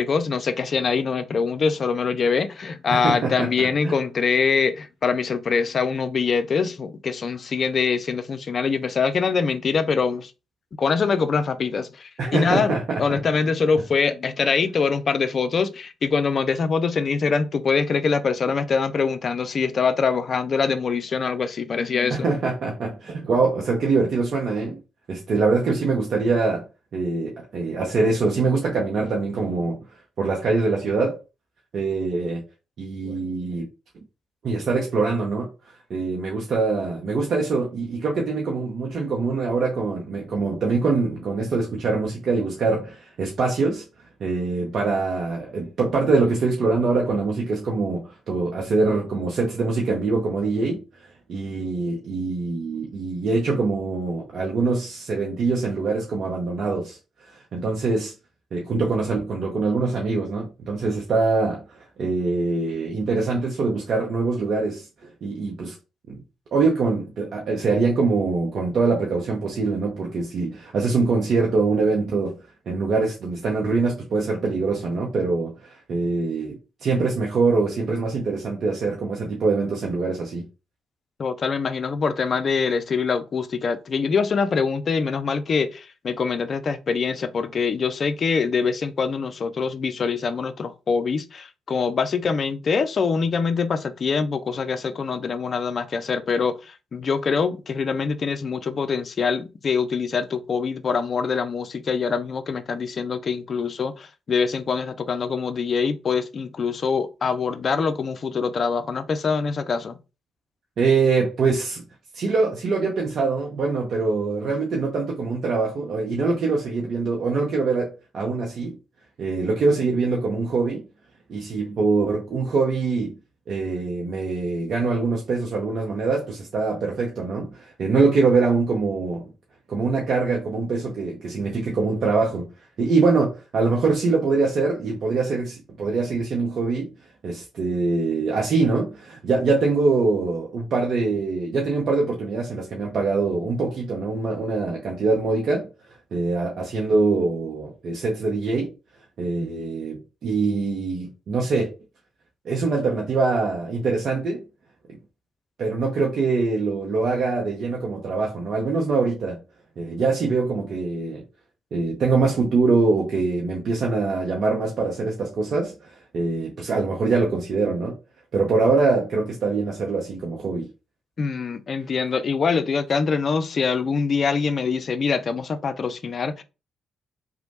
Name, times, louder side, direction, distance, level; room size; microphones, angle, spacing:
voice 1, 0.0-10.3 10.8-22.3 81.2-110.0 171.2-176.4, left 5 dB, 50° left, 0.4 m, -24 dB
voice 2, 2.9-3.9 12.2-13.2 22.1-24.8 25.1-26.6 26.9-29.8 30.2-31.2 31.7-32.4 32.8-33.7 34.4-35.5 35.9-43.8 44.2-50.8 51.3-57.0 57.3-58.1 58.5-65.7 66.1-66.2 66.5-72.3 72.7-80.5 110.8-111.8 112.1-118.8 119.2-120.9 121.3-123.1 123.5-129.3 129.7-132.5 132.8-136.9 137.2-145.7 146.1-148.7 149.2-151.7 152.4-154.4 154.9-155.0 155.6-159.4 159.8-161.2 161.7-168.0 168.3-170.7, right 3 dB, 60° right, 0.6 m, -24 dB
3.0 x 2.0 x 2.8 m
hypercardioid pair, 45°, 0 cm